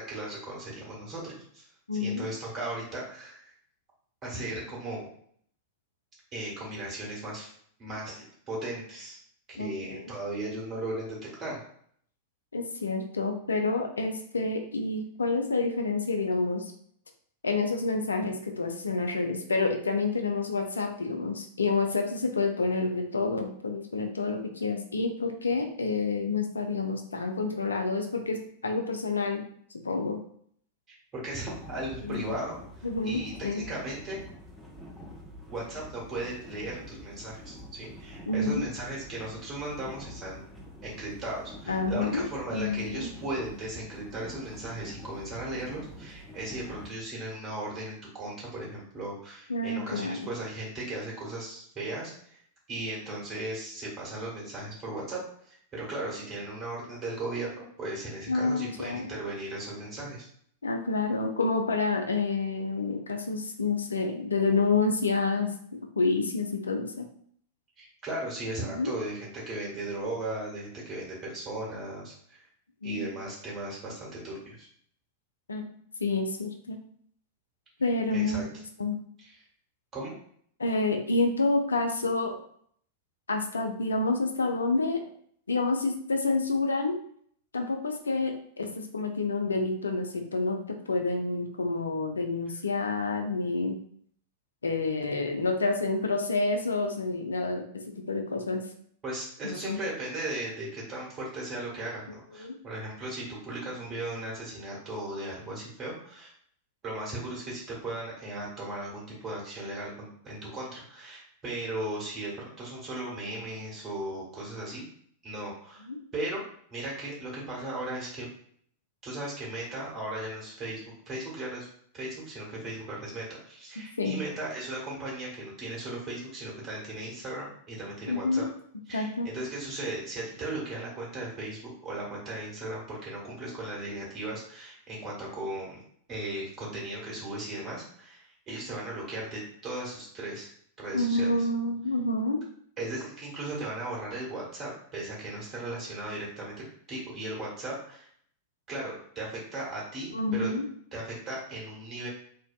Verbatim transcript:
que las reconoceríamos nosotros. Sí, entonces toca ahorita hacer como eh, combinaciones más, más potentes que todavía ellos no logren detectar. Es cierto, pero este, ¿y cuál es la diferencia, digamos, en esos mensajes que tú haces en las redes? Pero también tenemos WhatsApp, digamos, y en WhatsApp sí se puede poner de todo, puedes poner todo lo que quieras. ¿Y por qué eh, no está, digamos, tan controlado? ¿Es porque es algo personal, supongo? Porque es al privado uh-huh. y técnicamente WhatsApp no puede leer tus mensajes, ¿sí? Uh-huh. Esos mensajes que nosotros mandamos están encriptados. Uh-huh. La única forma en la que ellos pueden desencriptar esos mensajes y comenzar a leerlos es si de pronto ellos tienen una orden en tu contra, por ejemplo. Uh-huh. En ocasiones pues hay gente que hace cosas feas y entonces se pasan los mensajes por WhatsApp, pero claro, si tienen una orden del gobierno, pues en ese caso uh-huh. sí pueden intervenir esos mensajes. Ah, claro, como para eh, casos, no sé, de denuncias, juicios y todo eso. Claro, sí, exacto, de gente que vende drogas, de gente que vende personas y demás temas bastante turbios. Ah, sí, es cierto. Pero, exacto. ¿Cómo? Eh, y en todo caso, hasta, digamos, hasta dónde, digamos, si te censuran, tampoco es que estés cometiendo un delito, ¿no es cierto? No te pueden como denunciar, ni eh, no te hacen procesos, ni nada de ese tipo de cosas. Pues eso siempre depende de, de qué tan fuerte sea lo que hagan, ¿no? Por ejemplo, si tú publicas un video de un asesinato o de algo así feo, lo más seguro es que sí te puedan eh, tomar algún tipo de acción legal con, en tu contra. Pero si de pronto son solo memes o cosas así, no. Pero mira que lo que pasa ahora es que tú sabes que Meta ahora ya no es Facebook. Facebook ya no es Facebook, sino que Facebook ahora es Meta. Sí. Y Meta es una compañía que no tiene solo Facebook, sino que también tiene Instagram y también tiene WhatsApp. Exacto. Entonces, ¿qué sucede? Si a ti te bloquean la cuenta de Facebook o la cuenta de Instagram porque no cumples con las lineativas en cuanto a con, eh, contenido que subes y demás, ellos te van a bloquear de todas sus tres redes uh-huh, sociales. Uh-huh. Es decir, que incluso te van a borrar el WhatsApp, pese a que no está relacionado directamente contigo. Y el WhatsApp, claro, te afecta a ti, uh-huh. pero te afecta en un nivel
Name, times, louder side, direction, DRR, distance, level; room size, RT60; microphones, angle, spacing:
voice 1, 0.0-1.7 2.0-3.5 4.2-5.1 6.3-7.5 7.8-9.2 9.5-11.6 30.9-32.5 33.0-34.2 35.5-40.4 40.8-52.4 52.7-55.2 55.5-60.3 67.8-72.4 72.8-74.7 78.1-78.4 79.2-79.4 79.9-80.1 99.0-106.3 106.8-114.8 115.2-115.8 116.1-116.4 116.7-118.3 119.0-121.7 121.9-128.4 128.9-135.8 136.1-140.5 140.8-141.5 142.8-148.1 148.7-150.5 150.9-152.1, right 1 dB, 25° right, -4 dB, 1.1 m, -37 dB
voice 2, 1.9-2.3 9.6-10.0 12.5-16.7 17.4-29.4 29.8-30.2 32.0-32.3 32.8-33.7 38.3-38.6 41.7-42.2 42.5-43.1 49.5-50.2 58.3-59.1 60.6-65.5 66.0-67.1 68.7-68.9 72.8-73.1 75.5-75.7 76.0-76.8 77.8-78.5 78.8-79.0 80.6-82.3 83.3-85.0 85.5-87.0 87.5-93.8 94.6-98.6 99.4-99.8 102.4-102.5 115.8-116.0 124.0-124.2 128.1-128.4 128.9-129.3 140.9-142.4 150.1-150.6, left 3 dB, 75° left, 4 dB, 0.3 m, -28 dB
sound 1, 31.3-46.9, equal, ahead, 0.5 m, -46 dB
2.5 x 2.1 x 2.3 m, 0.62 s
figure-of-eight pair, 95°, 0 cm